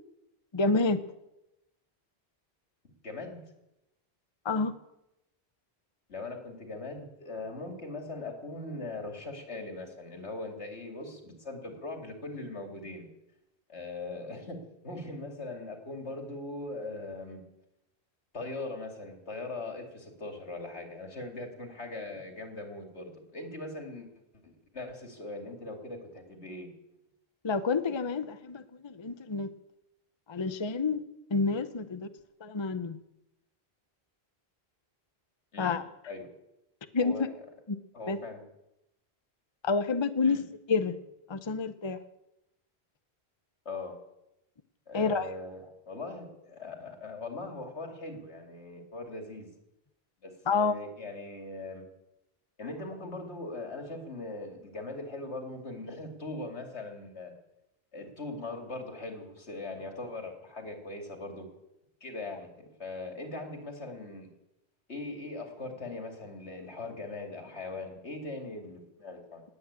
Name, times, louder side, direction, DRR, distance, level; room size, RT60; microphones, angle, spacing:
voice 1, 0.5-1.0 4.4-4.7 27.4-29.5 30.3-31.0 31.3-32.1 32.4-33.0 35.6-35.8 36.9-37.2 37.7-37.8 38.1-38.2 39.6-40.4 40.7-41.0 41.3-42.0 44.9-45.3 50.5-50.7, left 4 dB, 30° left, 10 dB, 0.8 m, -28 dB
voice 2, 3.0-3.4 6.1-13.0 13.7-17.4 18.3-24.1 24.4-26.7 35.5-35.8 36.1-36.3 37.0-37.3 37.9-38.4 40.2-40.4 43.6-44.0 44.9-49.5 50.2-51.8 52.6-57.3 57.9-61.5 62.0-64.3 64.9-69.4, left 2 dB, 85° left, 3 dB, 2.9 m, -40 dB
19.5 x 8.4 x 8.9 m, 0.89 s
omnidirectional pair, 1.1 m